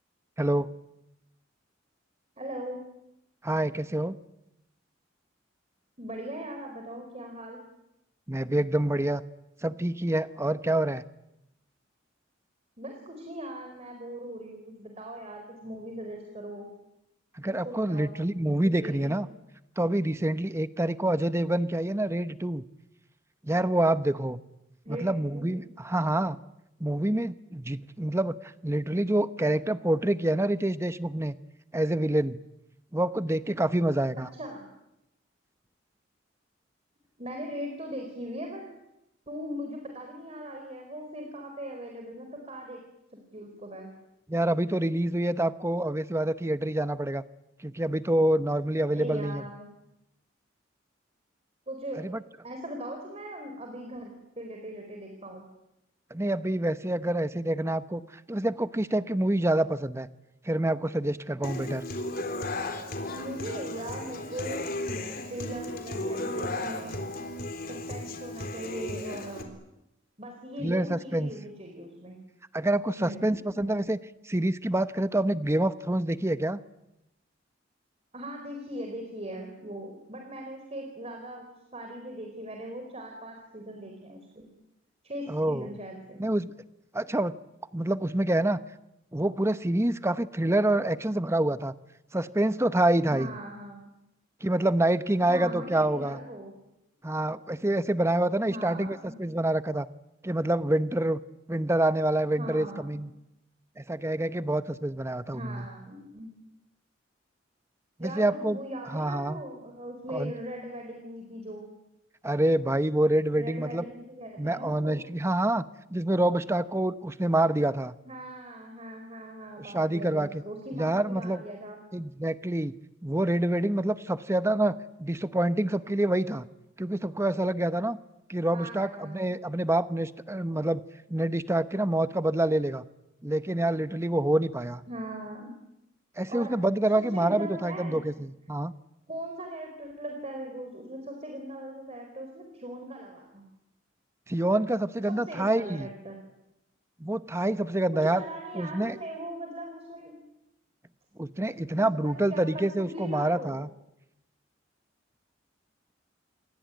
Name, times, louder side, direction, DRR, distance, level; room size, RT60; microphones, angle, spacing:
voice 1, 0.4-0.7 3.4-4.2 8.3-9.2 9.6-11.0 17.4-19.3 19.8-22.6 23.4-24.4 24.9-26.4 26.8-31.3 31.7-32.4 32.9-34.3 44.3-47.2 47.6-49.4 52.0-52.2 56.1-58.0 58.3-60.1 60.5-61.9 70.6-71.3 72.5-74.0 74.3-76.6 85.3-85.8 86.2-86.5 86.9-87.4 87.7-88.6 89.1-91.7 92.1-93.3 94.4-96.2 97.0-99.9 100.2-101.2 101.5-103.1 103.8-105.7 108.0-108.6 108.9-109.4 110.1-110.3 112.2-113.8 114.4-117.9 119.6-120.4 120.7-121.4 121.9-122.7 123.0-126.5 126.8-128.0 128.3-130.8 131.1-132.8 133.2-134.8 136.2-138.7 144.3-145.9 147.0-148.2 148.6-149.0 151.2-153.7, right 1 dB, 15° right, 13 dB, 0.9 m, -27 dB
voice 2, 2.4-2.8 6.0-7.6 12.8-16.7 17.4-18.1 18.6-19.2 24.8-25.1 25.3-25.7 34.4-34.6 37.2-38.7 39.3-42.8 43.3-43.9 48.9-49.7 51.7-52.2 52.4-55.5 63.1-64.7 65.3-67.1 67.7-69.5 70.2-72.2 73.0-73.4 78.1-84.4 85.0-86.2 93.1-93.9 95.3-96.5 98.5-99.1 102.4-103.0 105.3-106.3 108.0-111.6 113.4-115.0 118.1-121.8 128.5-129.3 134.9-135.5 136.3-136.5 137.0-138.0 139.1-143.4 145.1-146.2 147.9-150.2 151.9-153.6, right 1 dB, 35° right, 3 dB, 4.6 m, -39 dB
Human voice / Acoustic guitar, 61.4-69.4, left 2 dB, 50° left, 3.9 m, -35 dB
27.5 x 23.0 x 9.3 m, 0.87 s
head